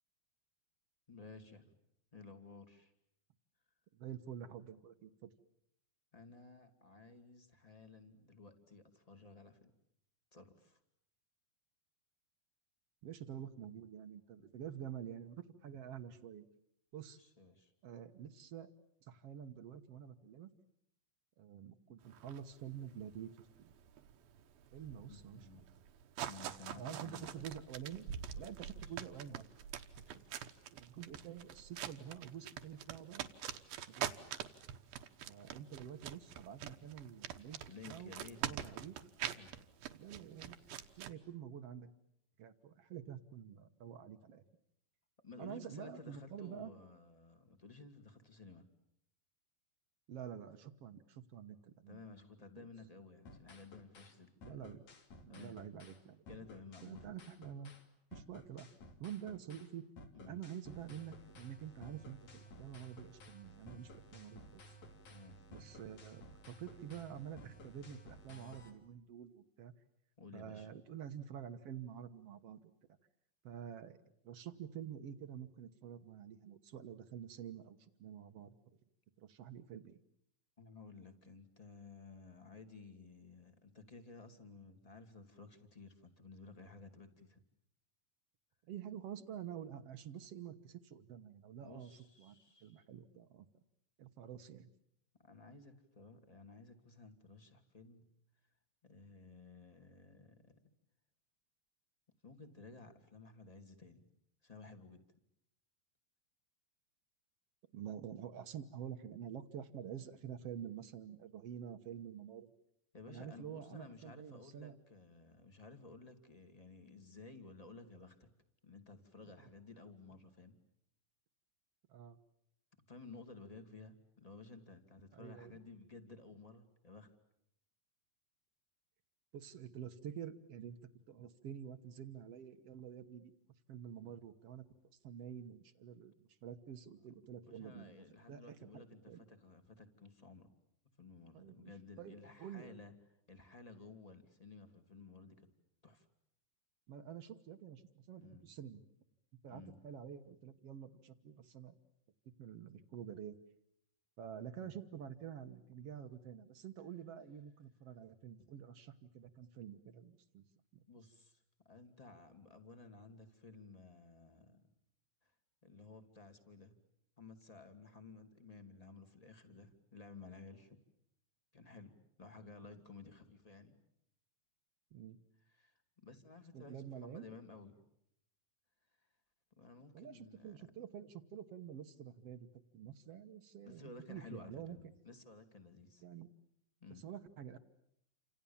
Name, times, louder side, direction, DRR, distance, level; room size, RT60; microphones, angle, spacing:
voice 1, 1.1-1.7 2.1-2.9 6.1-9.7 10.3-10.8 17.2-17.7 25.1-25.6 26.2-27.5 28.4-28.8 30.1-30.3 37.7-38.7 39.3-39.6 45.2-48.7 51.9-54.6 55.3-55.6 56.3-57.1 60.1-60.4 65.1-65.4 70.2-70.7 80.6-87.4 91.6-92.9 95.2-98.1 98.8-100.5 102.2-104.1 104.4-105.0 112.9-118.3 118.6-120.5 122.9-127.1 137.0-137.1 137.5-140.5 141.0-142.9 143.3-145.5 145.8-146.1 148.2-148.5 149.5-149.8 154.6-154.8 160.9-164.6 165.2-165.3 165.6-166.8 167.2-170.8 171.5-173.8 175.5-177.8 179.6-180.7 183.6-186.1 186.8-187.1, left 3 dB, 15° left, 6 dB, 1.9 m, -55 dB
voice 2, 3.9-5.3 13.0-16.5 16.9-17.2 17.8-18.7 19.0-20.5 21.4-23.3 23.6-23.7 24.7-25.7 26.7-28.1 28.4-29.5 30.7-33.3 33.9-34.3 35.3-37.6 37.9-38.1 38.4-39.0 39.9-40.6 41.0-41.9 42.4-44.4 45.4-46.7 50.1-52.0 54.4-54.8 55.2-56.2 56.8-57.7 58.1-58.7 59.0-59.8 60.3-64.8 65.5-69.7 70.3-72.6 73.4-74.0 74.2-78.5 79.2-80.0 88.7-93.5 94.0-94.7 107.7-112.5 113.1-114.7 121.9-122.2 125.1-125.6 129.3-130.8 131.1-133.3 133.7-134.6 135.0-137.9 138.3-139.2 141.3-141.7 142.0-142.7 146.9-148.8 149.4-151.7 152.2-153.3 154.2-160.4 174.9-175.2 176.5-177.2 179.9-182.5 182.7-184.8 186.0-186.3 187.0-187.6, right 9 dB, 60° right, 9 dB, 1.7 m, -48 dB
Running man on pavement, 22.0-41.1, right 10 dB, 85° right, 3.1 m, -45 dB
sound 1, 53.3-54.1 54.4-56.0 56.3-57.8 58.1-59.7 60.0-68.7, equal, 55° left, 4.2 m, -56 dB
30.0 x 27.0 x 7.2 m, 0.75 s
omnidirectional pair, 4.2 m